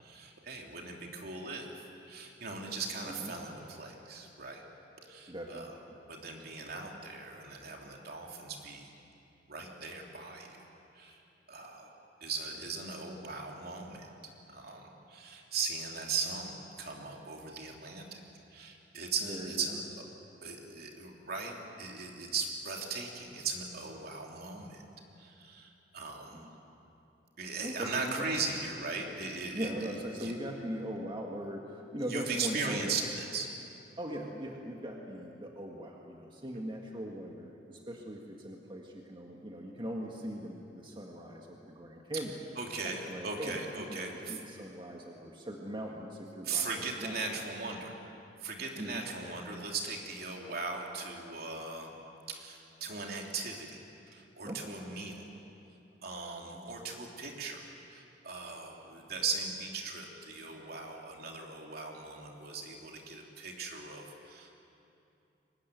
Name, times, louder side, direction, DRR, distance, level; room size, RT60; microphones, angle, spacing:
voice 1, 0.0-1.7 2.1-4.6 5.0-5.8 6.1-8.9 9.5-10.6 10.9-11.2 11.5-11.9 12.2-14.1 14.5-18.2 18.5-19.8 20.4-24.8 25.2-26.5 27.4-29.7 30.2-30.3 32.1-33.5 42.6-44.4 46.4-47.9 48.4-51.9 52.3-53.8 54.1-55.2 56.0-57.6 57.9-64.5, right 4 dB, 60° right, 1 dB, 3.2 m, -38 dB
voice 2, 3.0-3.3 5.3-5.8 19.3-19.6 26.3-26.6 27.6-28.3 29.5-33.0 34.0-42.4 42.8-43.6 43.9-47.2 48.8-49.0 54.4-54.7, equal, 30° right, 0 dB, 1.8 m, -40 dB
23.5 x 20.5 x 9.3 m, 2.8 s
head